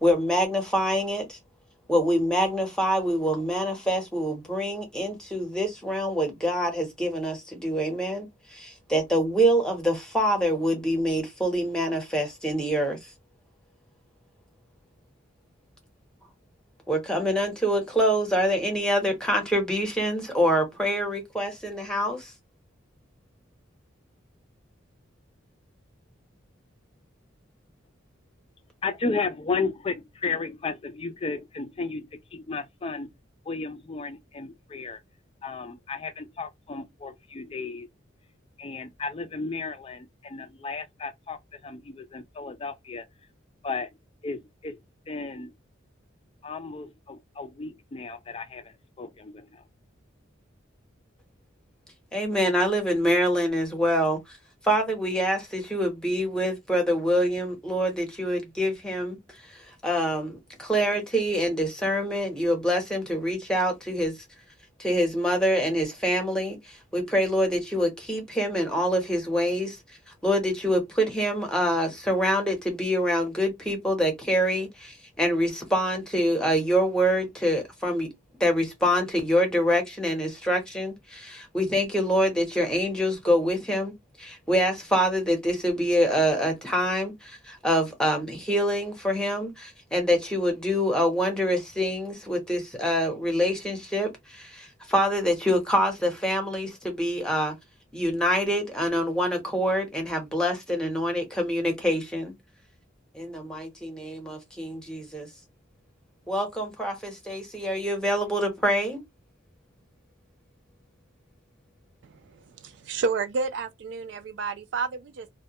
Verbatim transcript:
we're magnifying it. What we magnify, we will manifest, we will bring into this realm what God has given us to do. Amen. That the will of the Father would be made fully manifest in the earth. We're coming unto a close. Are there any other contributions or prayer requests in the house? I do have one quick prayer request. If you could continue to keep my son, William Horn, in prayer. Um, I haven't talked to him for a few days, and I live in Maryland, and the last I talked to him, he was in Philadelphia, but it, it's been almost a, a week now that I haven't spoken with him. Amen. I live in Maryland as well. Father, we ask that you would be with Brother William, Lord, that you would give him um, clarity and discernment. You will bless him to reach out to his to his mother and his family. We pray, Lord, that you would keep him in all of his ways. Lord, that you would put him uh, surrounded to be around good people that carry and respond to uh, your word, to from that respond to your direction and instruction. We thank you, Lord, that your angels go with him. We ask, Father, that this would be a, a time of um, healing for him, and that you would do uh, wondrous things with this uh, relationship. Father, that you would cause the families to be uh, united and on one accord and have blessed and anointed communication. In the mighty name of King Jesus. Welcome, Prophet Stacy. Are you available to pray? Sure. Good afternoon, everybody. Father, we just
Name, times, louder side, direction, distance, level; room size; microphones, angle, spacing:
voice 1, 0.0-1.4 1.9-8.3 8.5-13.0 16.9-22.3 52.1-54.2 54.6-59.2 59.8-64.1 64.8-66.6 66.9-69.8 70.2-78.1 78.4-83.9 84.2-97.5 97.9-102.3 103.1-105.3 106.3-109.0, equal, 5° left, 0.7 m, -25 dB
voice 2, 28.8-33.1 33.5-35.0 35.4-37.9 38.6-43.1 43.6-43.9 44.2-44.8 45.1-45.5 46.4-49.6, left 4 dB, 30° left, 0.3 m, -34 dB
voice 3, 112.6-115.3, right 4 dB, 65° right, 0.4 m, -30 dB
2.2 x 2.1 x 2.7 m
head